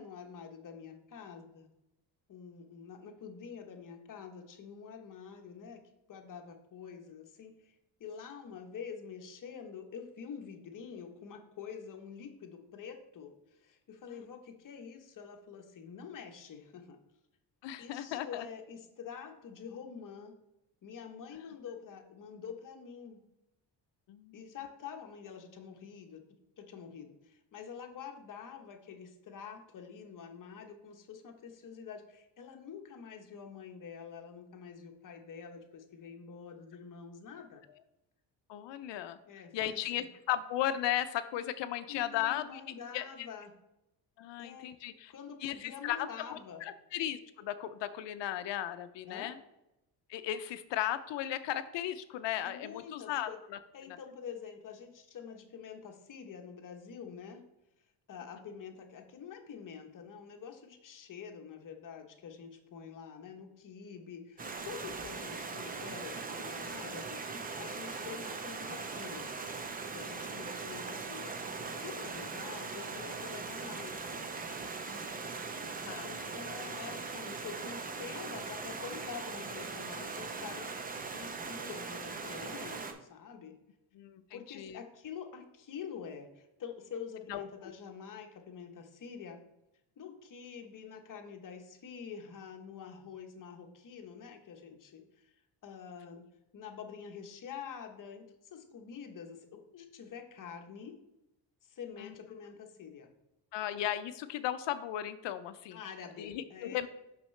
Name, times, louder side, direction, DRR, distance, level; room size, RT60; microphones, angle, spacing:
voice 1, 0.0-1.7 2.3-5.8 6.1-17.0 17.8-20.3 20.8-23.2 24.3-26.2 26.6-37.6 39.2-40.1 41.9-43.5 44.4-44.7 45.1-46.6 49.0-49.3 52.4-53.4 53.7-57.4 58.1-69.3 69.9-71.3 71.8-74.2 76.0-80.7 81.1-83.6 84.3-89.4 90.0-96.2 96.5-98.2 98.5-100.9 101.6-103.1 105.7-106.9, left 7 dB, 45° left, 4 dB, 1.0 m, -47 dB
voice 2, 17.6-18.4 24.1-24.5 38.5-39.2 39.5-42.6 42.9-43.3 44.2-45.1 45.4-49.3 50.1-53.3 75.9-76.1 84.0-84.8 87.3-87.4 102.0-102.1 103.5-105.8 106.2-106.9, left 12 dB, 75° left, 11 dB, 0.5 m, -36 dB
Stream, 64.4-82.9, right 4 dB, 20° right, 0.5 m, -40 dB
6.0 x 5.7 x 3.2 m, 0.90 s
cardioid pair, 110°, 44 cm